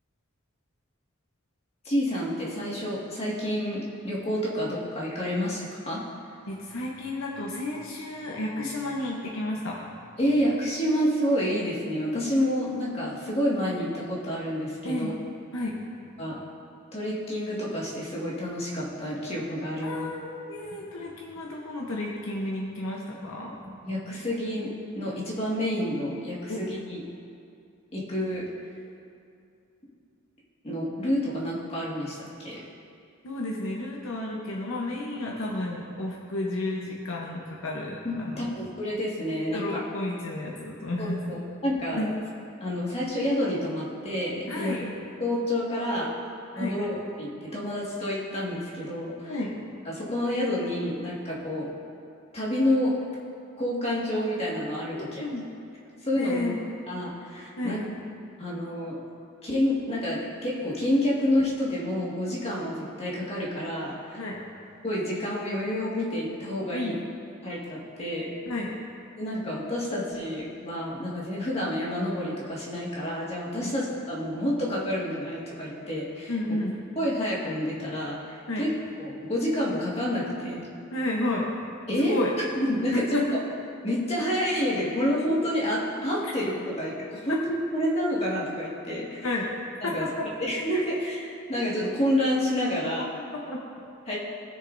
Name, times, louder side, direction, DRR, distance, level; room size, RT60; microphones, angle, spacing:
voice 1, 1.8-6.0 10.2-15.1 16.2-16.4 16.9-20.1 23.6-24.7 24.9-27.0 27.9-28.5 30.6-32.6 38.0-39.6 41.0-42.0 42.6-44.9 45.2-46.1 46.6-49.4 49.9-51.7 52.3-52.9 53.6-55.3 56.0-56.4 56.9-57.8 58.4-59.0 59.4-64.2 64.8-67.0 67.4-68.3 69.2-76.3 77.0-78.7 79.0-80.7 81.9-82.2 82.6-83.2 83.8-89.3 89.8-90.1 90.4-93.1 94.1-94.2, equal, 30° left, -6 dB, 1.9 m, -29 dB
voice 2, 6.5-9.8 14.8-15.1 15.5-15.8 19.8-23.5 26.5-26.6 33.2-38.6 39.5-41.4 41.9-42.1 44.5-44.9 46.5-46.8 49.2-49.5 54.9-55.5 56.2-56.6 57.6-57.8 64.2-64.4 66.7-67.0 68.5-68.7 73.6-73.7 76.3-76.7 78.5-78.7 80.9-81.5 82.0-82.3 82.9-83.2 87.3-87.4 89.2-89.5 89.8-90.3 93.3-93.8, left 2 dB, 70° left, -3 dB, 1.0 m, -32 dB
18.0 x 6.8 x 2.6 m, 2.5 s
head